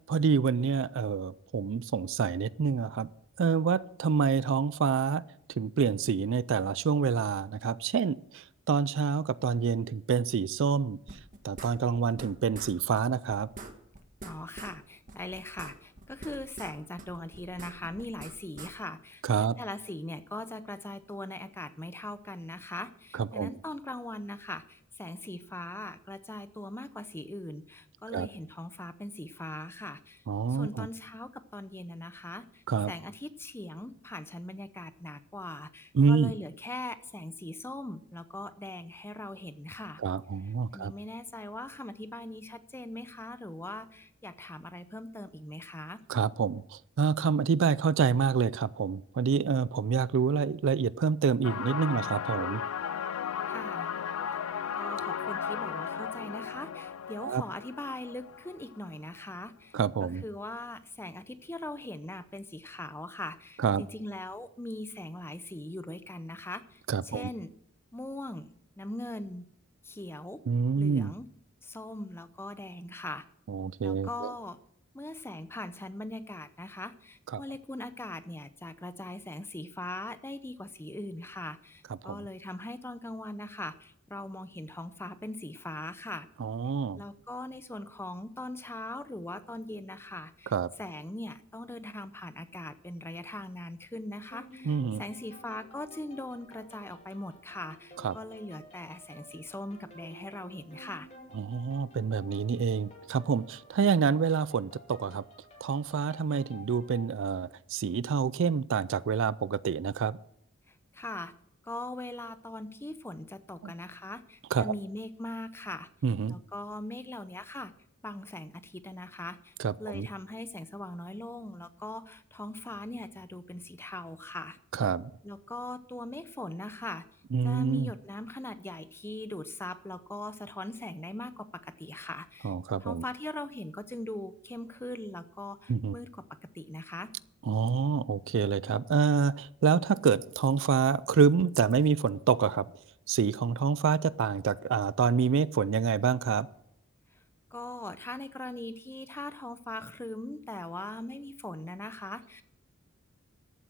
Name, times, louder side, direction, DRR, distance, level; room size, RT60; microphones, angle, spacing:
voice 1, 0.1-3.1 3.4-5.2 5.6-11.0 11.4-13.5 19.2-19.6 23.1-23.6 28.1-28.3 30.3-30.9 32.7-32.9 35.9-36.3 40.0-40.9 46.1-52.6 57.2-57.4 59.7-60.2 63.6-63.8 66.9-67.3 70.5-71.1 73.5-74.3 77.3-77.4 82.0-82.2 86.4-87.0 90.5-90.7 94.7-95.0 98.0-98.1 101.3-105.2 105.6-110.2 113.6-113.7 114.5-114.7 116.0-116.4 119.6-120.1 124.7-125.1 127.3-127.9 132.4-133.0 135.7-136.0 137.5-142.7 143.1-146.5, right 6 dB, 65° right, 20 dB, 0.4 m, -27 dB
sound 1, 11.1-12.3 12.5-12.7 13.0-13.1 13.3-14.7 15.1-16.7 17.0-18.7, right 3 dB, 40° right, 1.5 m, -45 dB
voice 2, 14.2-30.2 30.5-40.0 40.7-46.0 53.5-53.9 54.3-54.4 54.8-59.7 60.0-67.5 67.9-68.5 68.8-69.4 69.8-70.4 70.7-71.3 71.6-73.2 73.8-74.6 74.9-86.3 86.9-90.5 90.8-101.1 110.7-111.3 111.6-115.9 116.3-117.7 118.0-124.6 125.2-127.0 127.4-132.5 132.8-137.1 147.5-152.4, left 1 dB, 10° left, 12 dB, 0.7 m, -41 dB
sound 2, 51.4-59.0, left 8 dB, 80° left, 0.4 m, -35 dB
sound 3, 94.3-107.1, left 1 dB, 30° left, 2.5 m, -52 dB
14.0 x 8.1 x 6.2 m, 0.74 s
head